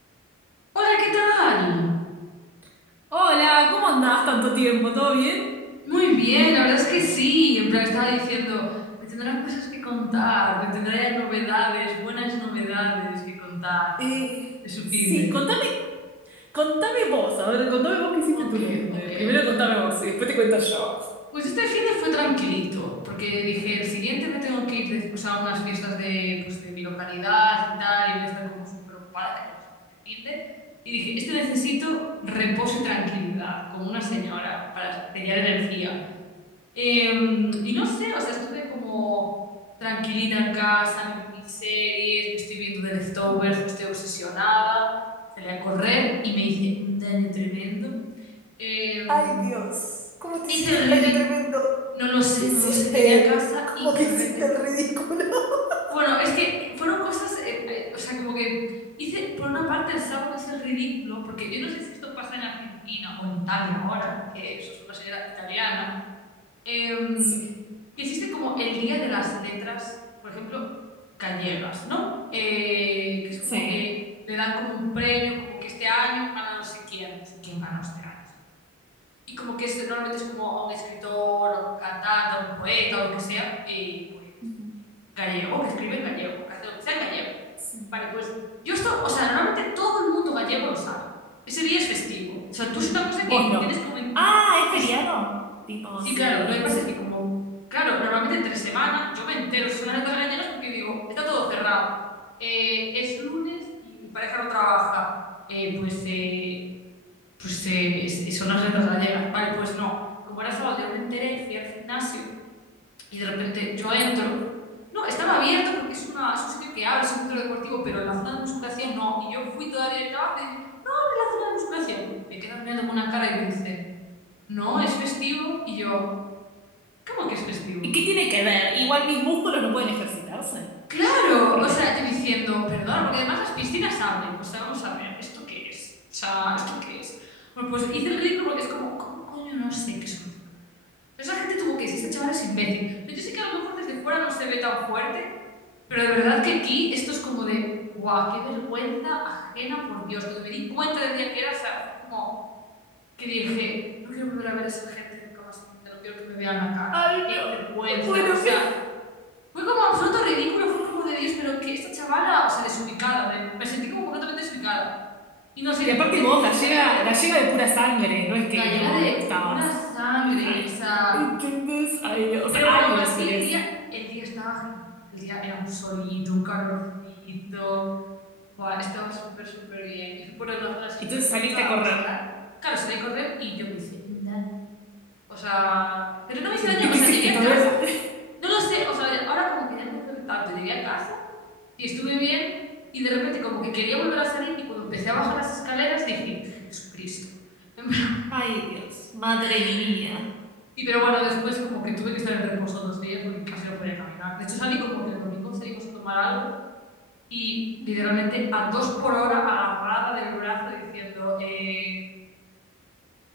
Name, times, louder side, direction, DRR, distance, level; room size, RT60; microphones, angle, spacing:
voice 1, 0.7-1.9 5.8-14.0 14.6-15.3 18.3-19.3 21.3-29.3 30.1-30.4 30.9-35.9 36.8-39.3 39.8-44.9 45.4-47.9 48.6-49.5 50.5-51.1 51.9-54.3 55.9-58.6 59.0-65.9 66.7-67.5 68.0-69.9 70.2-70.6 71.2-73.9 74.3-78.1 79.3-84.3 85.2-87.3 87.9-88.3 88.6-91.0 91.5-94.1 94.7-94.9 96.0-97.3 97.7-101.9 102.4-105.1 105.5-106.5 107.4-110.0 110.3-112.2 113.1-114.3 114.9-120.5 120.8-123.8 124.5-126.1 127.1-127.9 130.9-140.3 141.2-145.3 145.9-147.6 148.0-152.3 153.2-157.0 157.3-158.6 159.5-164.9 165.6-166.5 166.8-167.0 168.6-169.2 169.4-171.2 172.5-173.6 173.9-177.9 178.5-181.2 181.5-181.7 182.0-182.2 182.6-184.5 185.3-187.6 188.4-191.2 191.8-192.5 192.9-197.2 197.8-198.2 199.4-200.0 200.8-206.5 207.3-207.6 207.8-211.9, left 1 dB, 90° left, -2 dB, 0.9 m, -26 dB
voice 2, 3.1-5.5 14.0-14.5 15.1-15.8 16.3-21.1 43.3-43.6 49.1-49.9 50.2-51.7 52.4-53.3 53.7-55.9 73.5-73.8 84.4-84.7 87.7-87.9 92.9-93.7 94.1-95.3 95.7-96.6 113.8-114.3 127.8-130.7 131.5-131.8 156.9-157.6 157.9-158.8 165.8-169.6 170.3-170.6 171.1-173.4 181.0-182.1 186.6-188.0 188.8-188.9 198.3-200.3 207.8-208.1, right 1 dB, 10° right, -2 dB, 0.3 m, -23 dB
5.2 x 2.5 x 2.3 m, 1.4 s
head